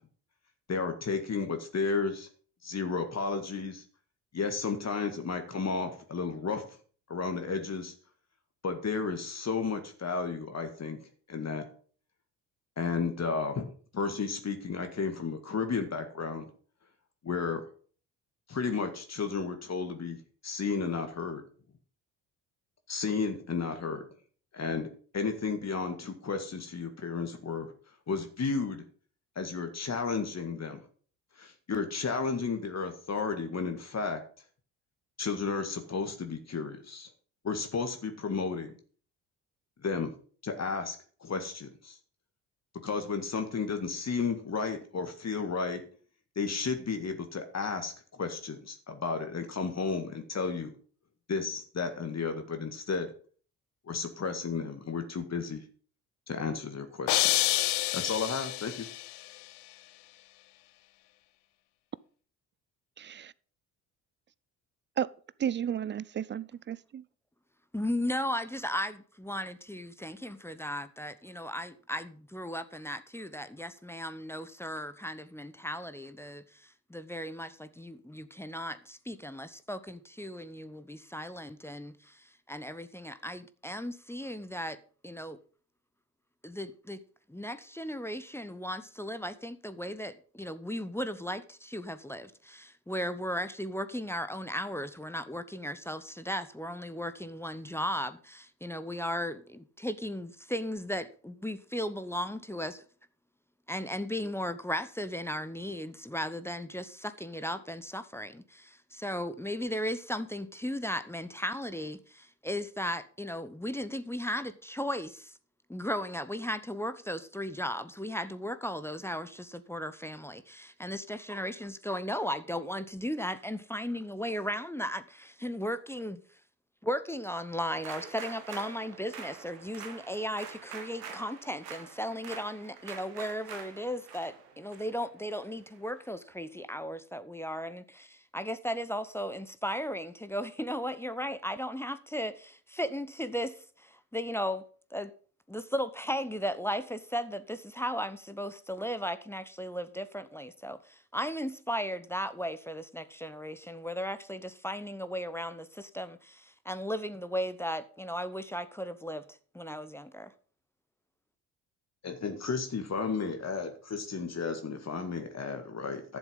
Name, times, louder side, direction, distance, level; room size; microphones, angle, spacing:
voice 1, 0.7-2.3 2.6-3.8 4.3-6.6 7.1-7.9 8.6-11.0 11.3-11.7 12.8-16.5 17.2-17.6 18.5-20.2 20.4-21.4 22.9-24.0 24.5-27.7 28.1-28.8 29.4-30.8 31.4-34.2 35.2-37.1 37.4-38.7 39.8-40.1 40.4-42.0 42.8-45.8 46.4-50.7 51.3-53.1 53.9-55.6 56.3-58.9 162.0-166.2, left 5 dB, 35° left, 1.9 m, -33 dB
sound 1, 57.1-59.2, left 16 dB, 60° left, 0.8 m, -28 dB
voice 2, 63.0-63.3 65.0-65.1 65.4-67.0, right 9 dB, 25° right, 0.4 m, -33 dB
voice 3, 67.7-84.8 85.0-85.4 86.4-87.0 87.3-102.8 103.7-115.3 115.7-126.2 126.8-144.6 144.9-145.1 145.5-159.2 159.5-160.3, equal, 5° left, 0.9 m, -36 dB
sound 2, 127.7-136.1, right 7 dB, 80° right, 1.6 m, -46 dB
11.5 x 7.1 x 5.5 m
hypercardioid pair, 50°, 46 cm